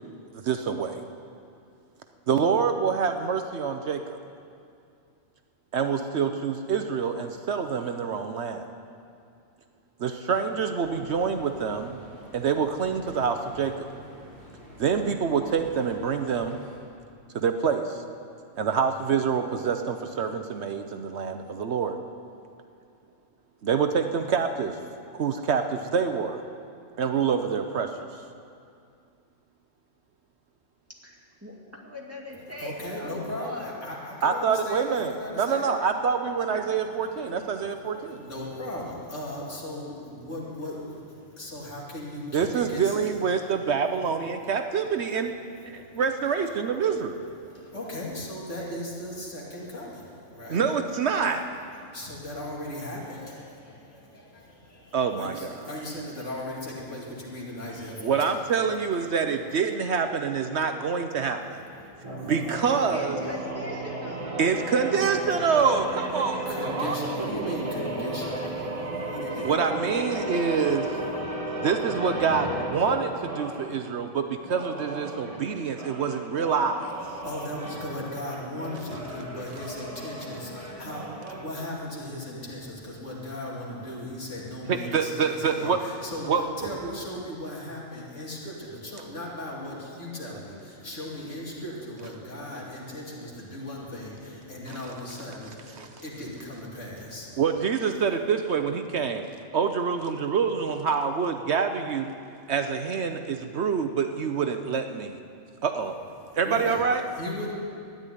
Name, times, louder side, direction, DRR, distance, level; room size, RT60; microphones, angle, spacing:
voice 1, 0.3-1.0 2.3-4.2 5.7-8.7 10.0-12.0 12.3-13.9 14.8-16.6 17.3-18.0 18.6-22.0 23.6-24.8 25.1-26.4 27.0-27.9 34.2-38.2 42.3-45.3 45.6-47.2 50.5-51.4 54.9-55.7 58.0-61.6 62.3-63.2 64.4-67.2 69.4-70.9 71.6-76.9 84.7-85.8 86.2-86.4 95.8-95.9 97.4-99.2 99.5-102.1 102.5-105.2 105.6-106.0 106.3-107.0, right 6 dB, 60° right, 7 dB, 0.9 m, -26 dB
sound 1, 10.7-16.8, right 1 dB, 45° right, 3.8 m, -48 dB
voice 2, 31.0-33.7 62.9-64.4, left 1 dB, 10° right, -3 dB, 2.1 m, -40 dB
voice 3, 32.3-35.7 36.5-45.3 45.5-46.0 46.9-47.1 47.4-50.6 51.2-51.5 51.8-59.5 61.4-62.3 65.4-65.6 66.2-69.9 70.2-71.2 76.9-97.4 106.2-107.5, left 1 dB, 65° left, -4 dB, 3.1 m, -38 dB
sound 2, 62.0-73.7 74.4-81.5, right 1 dB, 25° right, 1.5 m, -34 dB
13.0 x 9.7 x 10.0 m, 2.4 s
omnidirectional pair, 1.3 m